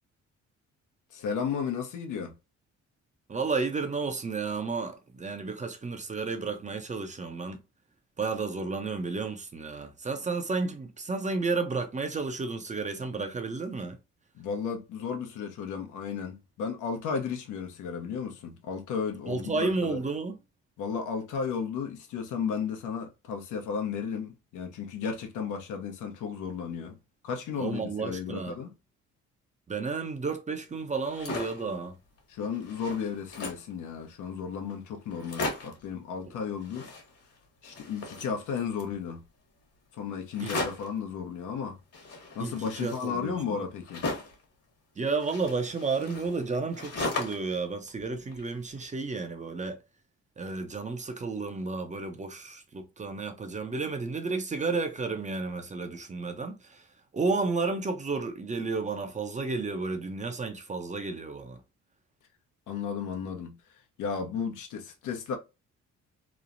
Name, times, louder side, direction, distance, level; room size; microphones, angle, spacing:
voice 1, 1.1-2.4 14.3-20.0 20.8-27.0 27.2-28.7 32.3-36.9 37.6-39.2 39.9-41.8 42.3-44.1 62.7-63.6 64.0-65.4, left 6 dB, 80° left, 0.8 m, -34 dB
voice 2, 3.3-7.6 8.2-14.0 19.3-20.4 27.6-28.6 29.7-31.9 40.4-40.5 42.4-43.6 45.0-49.8 50.4-56.9 57.1-61.6, right 4 dB, 25° right, 0.5 m, -32 dB
Jump Landing, 30.9-31.7 32.2-32.3 32.5-33.7 34.4-34.5 34.7-34.8 35.1-35.9 36.6-37.4 37.6-38.9 40.3-41.0 41.9-44.4 45.2-47.5 47.9-48.8, left 2 dB, 55° left, 1.2 m, -37 dB
3.1 x 2.0 x 2.5 m
cardioid pair, 90°, 30 cm